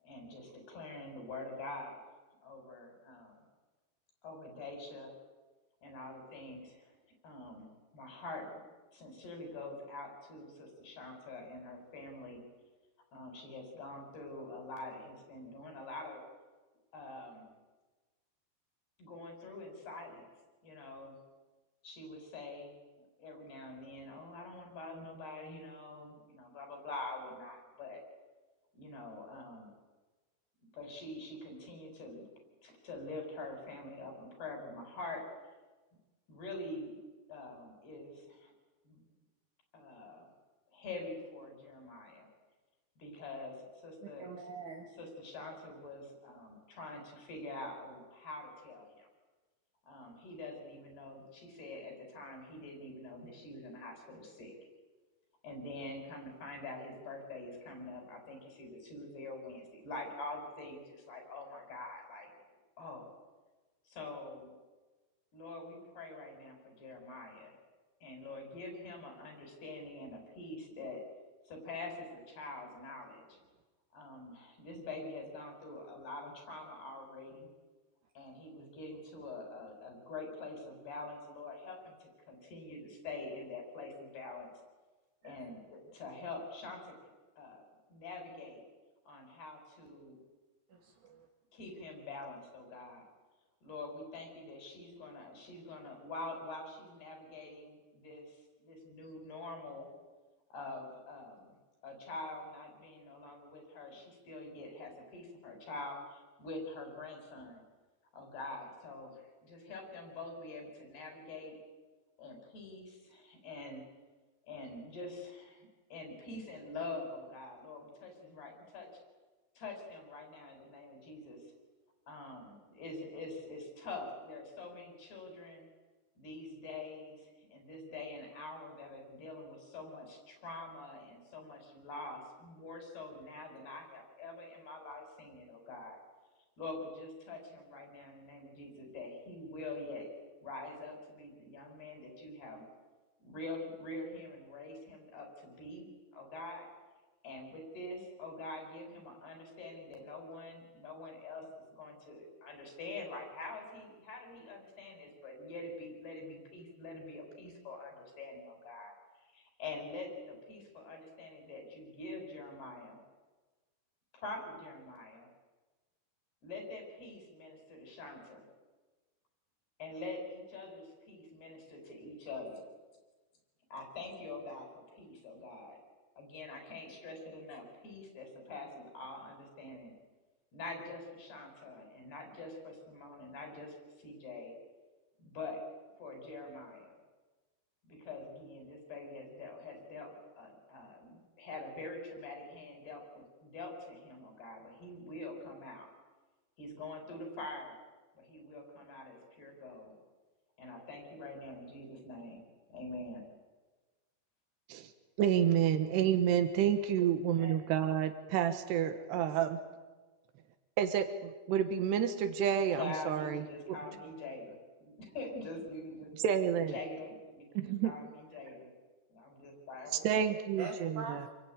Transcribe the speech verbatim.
and just declaring the word of God over um, over Daisha and all the things. Um, my heart sincerely goes out to Sister Shanta and her family. Um, she has gone through a lot and has been doing a lot of um, going through in silence. You know, she would say every now and then, oh, I don't want to bother nobody, you know, you know, blah, blah, blah, whatnot. But, you know, um, but she, she continued to, to lift her family up in prayer. But my heart really um, is uh, heavy for Jeremiah, because Sister Amen. Sister Shanta was um, trying to figure out how to tell him. Um, he doesn't even know. She said at the time he didn't even know that she was in the hospital sick. And then come to find out his birthday is coming up. I think it's either Tuesday or Wednesday. Like all the things, just like, oh my God, like, oh. So, Lord, we pray right now for Jeremiah. And Lord, give him an understanding and a peace that surpasses a child's knowledge. Um, this baby has gone through a lot of trauma already, and he was getting to a, a, a great place of balance. Lord, help him to continue to stay in that place of balance, and to help Shanta uh, navigate on how to keep him balanced, oh God. Lord, we thank you that she's gonna, she's gonna, while while she's navigating this this new normal of um, a child not being no longer with her, she still yet has a piece of her child with her grandson, oh God. So just help them both be able to navigate in peace and and just in peace and love, oh God. Lord, we touch this right, touch touch them right now in the name of Jesus. Um, is is is tough. There are so many children these days, in this day and hour, that are dealing with so much trauma and so much loss, more so now than I have ever in my life seen it, oh God. Lord, but just touch him right now in the name of Jesus, that he will yet rise up to be the young man that you have reared, reared him and raised him up to be, oh God. And with this, oh God, give him an understanding that no one, no one else is going to understand. Like, how is he, how did he understand this? But yet it be, let it be peace, let it be a peaceful understanding, oh God. And let the peaceful understanding that you give Jeremiah, Prophet Jeremiah, let that peace minister to Shanta. And let each other's peace minister to each other. I thank you, oh God, for peace, oh God. Again, I can't stress it enough. Peace that surpasses all understanding. Not just for Shanta, and not just for Simone, and not just for C J, but for Jeremiah. Because again, this baby has dealt, has dealt, uh, um, had a very traumatic hand dealt, dealt to him, oh God. But he will come out. He's going through the fire, but he will come out as pure gold. And I thank you right now in Jesus' name. Amen. Amen. Amen. Thank you, woman of God. Pastor, um, is it, would it be Minister Jay? I'm Child, you can sorry. just call me Jada. just you can just Jalen. Jada. You can just call me Jada. I'm just fine with that. Thank you, That's fine. Jada.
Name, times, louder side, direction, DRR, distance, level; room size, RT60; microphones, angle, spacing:
voice 1, 0.0-2.0 2.4-3.4 4.2-5.1 5.8-7.0 7.2-8.5 8.9-12.4 13.1-16.2 16.9-17.6 19.0-20.3 20.6-21.2 21.8-22.8 23.2-28.0 28.7-29.7 30.7-32.2 32.6-35.2 36.3-37.0 37.3-38.5 38.8-39.0 39.7-40.3 40.7-42.3 43.0-44.3 45.0-49.1 49.8-54.5 55.4-62.3 62.8-63.1 63.9-64.5 65.3-67.6 68.0-71.0 71.5-73.4 73.9-77.5 78.2-84.5 85.2-86.9 87.4-87.6 87.9-88.6 89.1-90.2 91.5-93.1 93.6-99.9 100.5-101.6 101.8-107.6 108.1-111.6 112.2-113.8 114.5-119.0 119.6-121.4 122.1-125.7 126.2-136.0 136.6-140.1 140.4-142.7 143.2-145.9 146.1-146.7 147.2-158.9 159.3-163.0 164.1-165.3 166.4-168.5 169.8-172.7 173.7-175.8 176.2-179.9 180.5-184.5 185.2-185.6 186.0-186.9 187.9-195.9 196.6-197.8 198.2-200.0 200.6-202.4 202.7-203.3 212.6-216.3 216.5-218.7 219.1-220.3, left 2 dB, 70° left, 4 dB, 7.4 m, -45 dB
voice 2, 44.0-44.9 85.2-85.4 90.7-91.3 207.0-207.1 207.4-207.5 220.6-221.3, right 5 dB, 55° right, -2 dB, 3.4 m, -44 dB
voice 3, 205.2-209.6 210.8-213.4 216.2-216.7 217.6-217.9 220.0-221.2, right 9 dB, 90° right, 8 dB, 3.4 m, -29 dB
28.0 x 21.5 x 9.0 m, 1.3 s
omnidirectional pair, 4.7 m